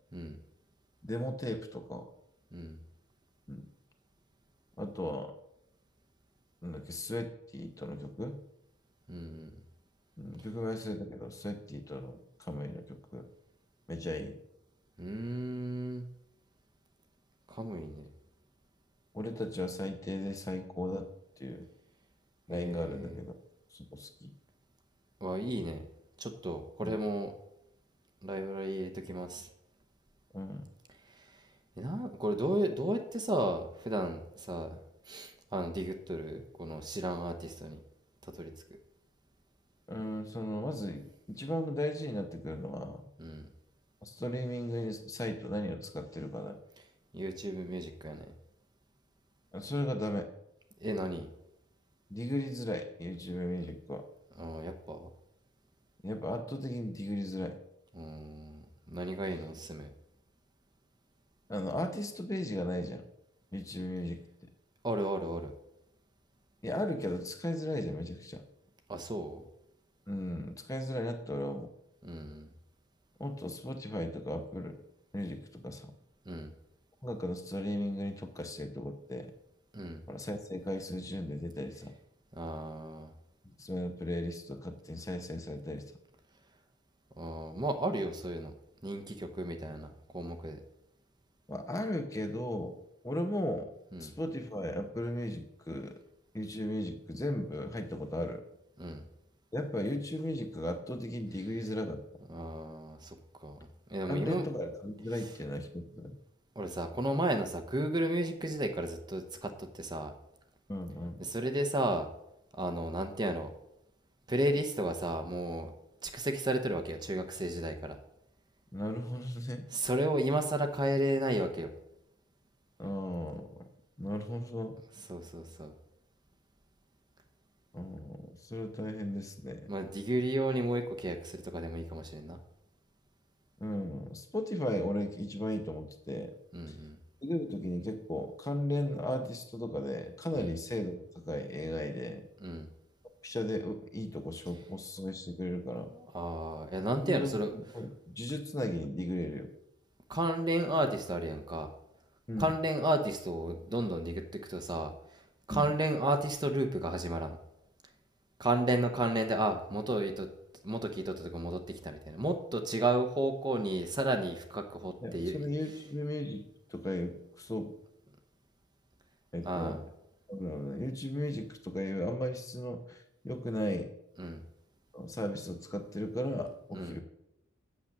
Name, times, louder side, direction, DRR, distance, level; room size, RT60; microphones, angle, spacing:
voice 1, 1.0-2.1 3.5-3.6 4.8-5.4 6.6-8.4 10.2-13.3 13.9-14.4 19.1-21.1 21.4-21.7 22.5-23.3 23.7-24.3 26.8-26.9 30.3-30.7 39.9-43.1 44.0-46.6 49.5-50.3 52.1-54.0 56.0-57.6 61.5-63.1 63.5-64.3 66.6-68.5 70.1-71.7 73.2-74.8 75.1-75.9 77.0-79.3 80.1-82.0 83.4-85.9 91.5-92.8 93.0-93.7 94.0-96.0 96.3-98.4 99.5-102.0 104.1-106.2 110.7-111.2 118.7-119.7 122.8-123.7 124.0-124.8 127.7-129.7 133.6-136.3 136.7-136.8 137.2-142.3 143.2-145.9 147.0-149.5 152.3-152.5 155.5-155.7 165.0-167.7 169.3-169.8 170.3-173.9 174.9-177.0, left 1 dB, 15° left, 6 dB, 0.8 m, -36 dB
voice 2, 9.1-9.5 10.4-10.5 15.0-16.0 17.5-18.1 22.5-23.1 25.2-25.8 26.2-27.3 28.2-29.5 31.1-31.5 31.8-34.8 35.1-37.8 38.2-38.5 43.2-43.5 47.1-48.2 50.8-51.3 54.4-55.1 57.9-58.6 58.9-59.9 64.8-65.5 68.9-69.4 72.0-72.5 76.3-76.5 79.7-80.0 82.4-83.1 87.2-88.5 88.8-90.6 93.9-94.1 98.8-99.0 102.3-103.6 103.9-104.4 105.1-105.2 106.6-110.1 111.2-112.1 112.5-113.5 114.3-115.7 116.0-118.0 119.7-121.7 125.1-125.7 129.7-132.4 136.5-137.0 140.4-140.5 142.4-142.7 146.1-147.5 150.1-151.7 152.4-154.2 154.5-155.2 155.5-157.4 158.4-160.3 160.6-165.5 169.4-169.8 174.2-174.4 176.7-177.0, right 1 dB, 20° right, 6 dB, 0.8 m, -33 dB
8.6 x 6.7 x 7.3 m, 0.83 s
head